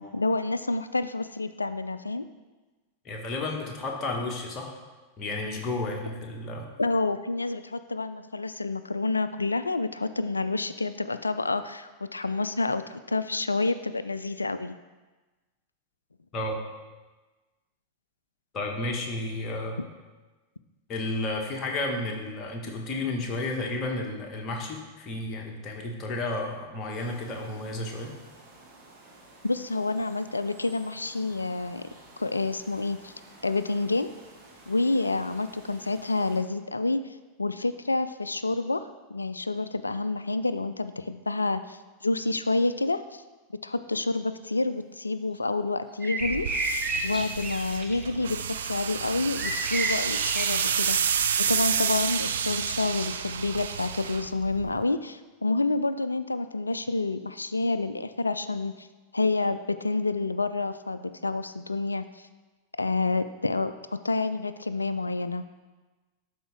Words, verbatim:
اللي هو الناس المحترفة بس اللي بتعملها، فاهم؟ هي غالبا بتتحط على الوش صح؟ يعني مش جوه يعني في ال اه، في ناس بتحط بعد ما تخلص المكرونة كلها بتحط من على الوش كده، بتبقى طبقة، وتحمصها او تحطها في الشواية، بتبقى لذيذة قوي. اه. طيب ماشي. آه، ال... في حاجة من ال... انت قلت لي من شوية تقريبا ال- المحشي في يعني بتعمليه بطريقة معينة كده او مميزة شوية. بص، هو انا عملت قبل كده محشي آه، ك- آه، اسمه ايه، آه، بتنجان، وعملته كان ساعتها لذيذ قوي. والفكرة في الشوربة، يعني الشوربة بتبقى أهم حاجة لو أنت بتحبها جوسي شوية كده. بتحط شوربة كتير وتسيبه في أول وقت يغلي، وبعد ما يغلي بتحطي عليه قوي وتسيبه بقى يتشرب وكده. وطبعا طبعا الصلصة والتتبيلة بتاعت الرز مهمة قوي. ومهم برضو ان انت ما تملاش المحشية للآخر، عشان هي بتنزل لبره فبتلوث الدنيا. آه، ت- تحطها يعني لغاية كمية معينة.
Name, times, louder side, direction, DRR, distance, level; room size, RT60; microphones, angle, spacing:
voice 1, 0.0-2.3 6.8-14.8 29.4-31.9 32.2-33.1 33.4-34.1 34.7-37.0 37.4-38.8 39.1-43.2 43.6-46.5 47.0-51.0 51.4-58.9 59.1-62.2 62.8-65.4, left 3 dB, 80° left, 12 dB, 0.3 m, -28 dB
voice 2, 3.0-4.7 5.2-6.7 16.3-16.6 18.5-19.8 20.9-28.1, left 2 dB, 30° left, 1 dB, 1.4 m, -32 dB
sound 1, 26.9-36.4, right 2 dB, 45° right, 2.7 m, -52 dB
sound 2, 46.0-49.0 49.4-51.1, right 2 dB, 10° right, 1.1 m, -32 dB
sound 3, 46.2-54.8, right 7 dB, 65° right, 0.4 m, -29 dB
12.0 x 4.3 x 3.8 m, 1.2 s
figure-of-eight pair, 90°, 0 cm